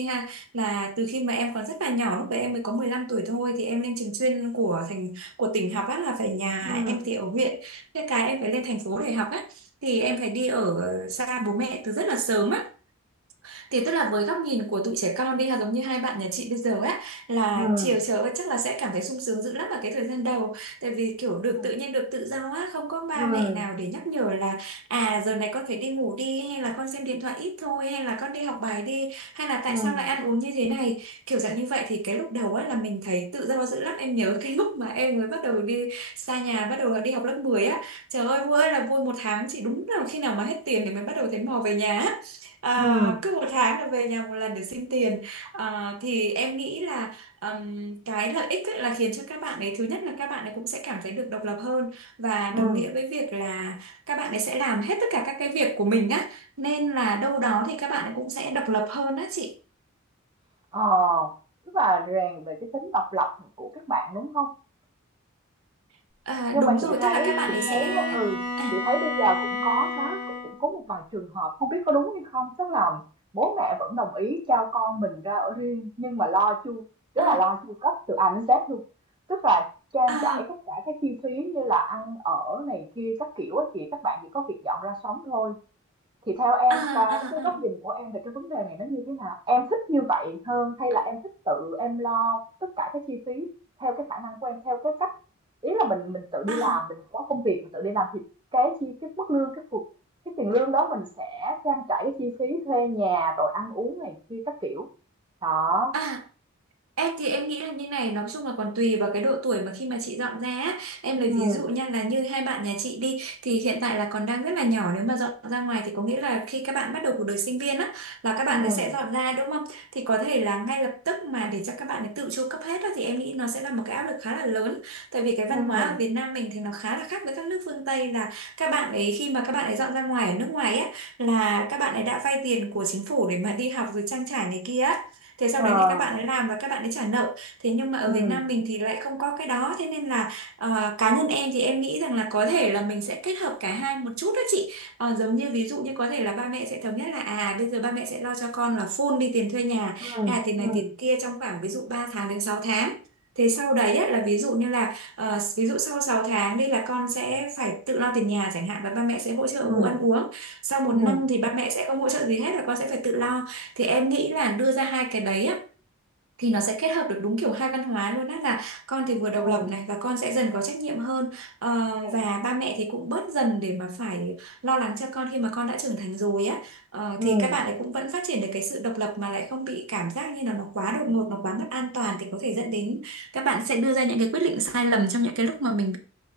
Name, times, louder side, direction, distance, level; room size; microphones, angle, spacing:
voice 1, 0.0-9.5 9.8-12.7 13.4-59.5 66.3-68.2 68.6-68.8 77.2-77.4 80.1-80.5 86.7-87.6 96.5-96.8 105.9-106.2 107.0-153.0 153.4-165.6 166.4-186.0, right 3 dB, 85° right, 1.0 m, -27 dB
voice 2, 6.6-7.0 17.5-18.0 23.2-23.7 29.7-30.1 42.8-43.2 52.5-52.9 60.7-61.3 61.7-64.5 66.5-68.4 68.7-70.2 70.6-73.0 73.3-76.8 77.1-78.8 79.3-79.7 79.9-85.6 86.3-91.2 91.5-93.5 93.8-95.1 95.6-98.2 98.5-99.8 100.4-104.9 105.4-105.9 111.3-111.6 118.5-118.9 125.5-126.0 135.6-136.1 138.0-138.4 150.0-150.9 159.6-160.0 160.9-161.2 169.4-169.7 172.0-172.2 177.2-177.6, right 2 dB, 20° right, 1.1 m, -26 dB
Bowed string instrument, 66.9-70.6, left 2 dB, 40° left, 2.4 m, -30 dB
7.6 x 3.6 x 3.6 m
head